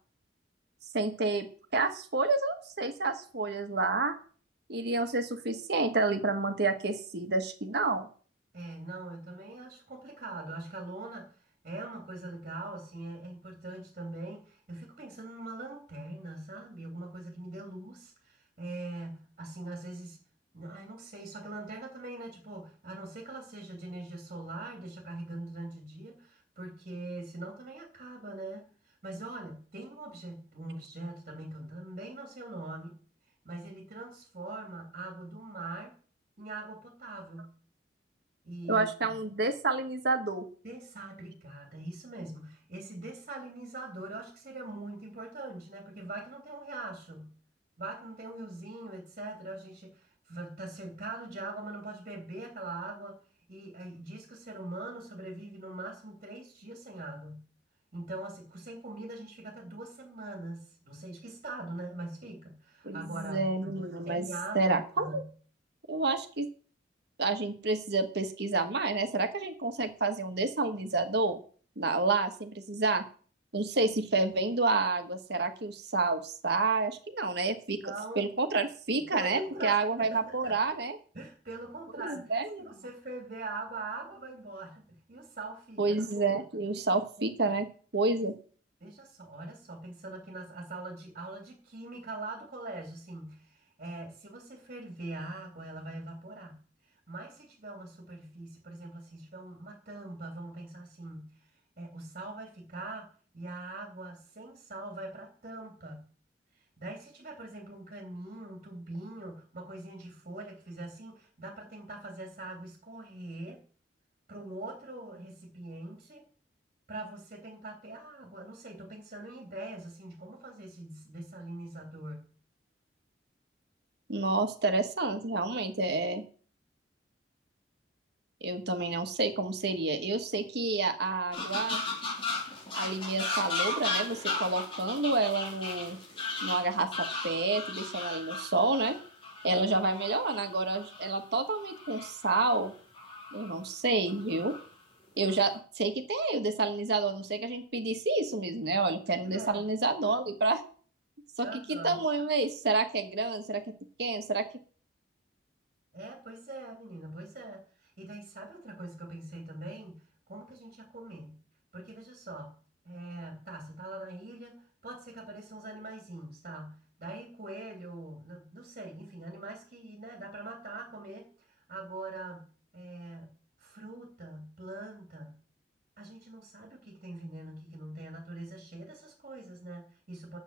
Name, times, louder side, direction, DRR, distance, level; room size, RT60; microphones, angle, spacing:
voice 1, 0.9-1.5 1.7-4.2 4.7-8.1 38.7-40.4 62.8-64.3 64.5-65.2 65.9-66.5 67.2-71.4 71.8-73.0 73.5-81.0 82.0-82.6 85.8-87.7 87.9-88.3 124.1-126.2 128.4-131.8 132.7-136.0 136.4-139.0 139.4-142.7 143.3-144.5 145.2-150.6 151.4-154.5, right 3 dB, 65° right, 7 dB, 1.6 m, -29 dB
voice 2, 8.5-11.3 11.6-20.2 20.5-33.0 33.4-35.9 36.4-37.5 38.4-39.2 40.6-47.4 47.8-53.2 53.5-57.4 57.9-63.5 64.1-65.3 77.8-78.3 79.1-80.5 81.1-82.2 82.6-84.8 85.1-86.0 86.6-87.4 88.8-96.6 97.1-101.3 101.8-106.1 106.8-113.6 114.3-116.2 116.9-122.3 149.2-149.6 151.4-152.0 155.9-161.4 161.7-162.6 162.8-172.5 172.7-173.3 173.6-175.4 176.0-180.4, right 2 dB, 50° right, 2 dB, 2.9 m, -43 dB
sound 1, 131.3-141.1 141.6-142.6 142.9-143.5 144.1-144.6 145.3-145.6, left 3 dB, 30° left, 4.0 m, -36 dB
8.6 x 8.4 x 7.5 m, 0.42 s
head